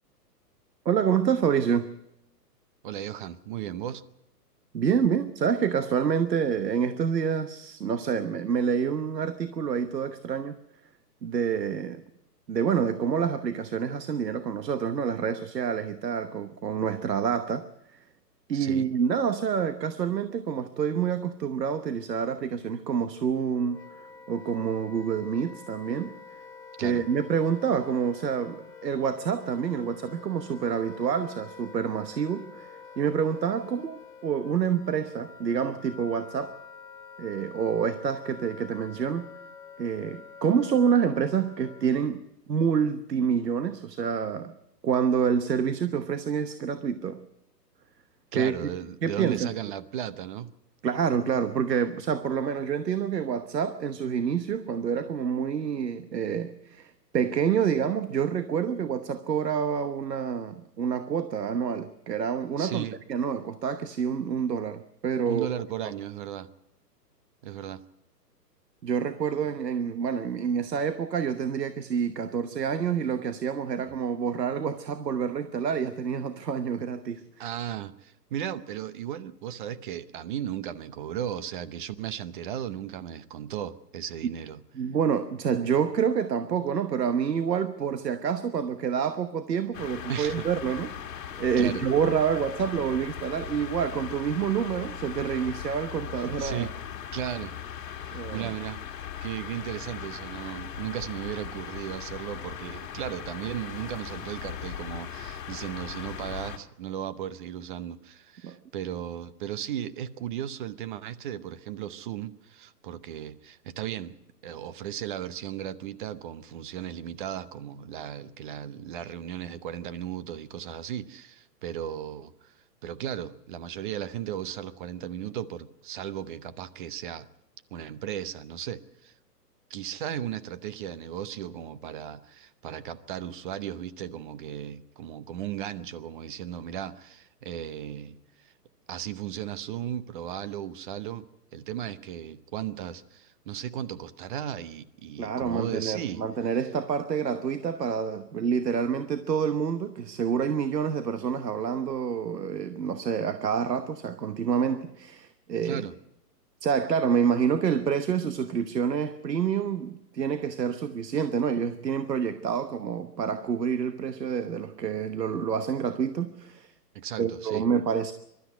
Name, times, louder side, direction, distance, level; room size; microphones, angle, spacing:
voice 1, 0.8-1.9 4.7-10.6 11.2-12.0 12.5-17.7 18.5-26.1 26.8-32.7 33.0-36.6 37.2-39.3 39.8-42.2 42.5-44.5 44.8-47.2 48.3-48.7 49.0-49.5 50.8-65.5 68.8-77.5 84.7-90.9 91.4-96.7 98.1-98.5 108.4-108.6 145.2-155.9 156.6-166.7 167.2-168.1, right 7 dB, 80° right, 1.2 m, -27 dB
voice 2, 2.8-4.0 18.5-18.9 26.8-27.0 48.3-50.5 62.6-63.0 65.2-66.5 67.4-67.8 77.4-84.6 90.1-90.5 91.6-91.8 96.2-96.7 97.1-97.5 98.0-98.8 99.2-114.2 114.4-122.5 122.8-127.3 127.7-129.1 129.7-138.5 138.9-146.2 155.6-155.9 166.9-167.7, right 10 dB, 30° right, 0.8 m, -36 dB
Wind instrument woodwind instrument, 23.2-42.0, left 5 dB, 5° left, 1.1 m, -47 dB
sound 1, 89.7-106.6, left 9 dB, 55° left, 1.9 m, -39 dB
23.0 x 12.5 x 9.3 m
hypercardioid pair, 140°, 49 cm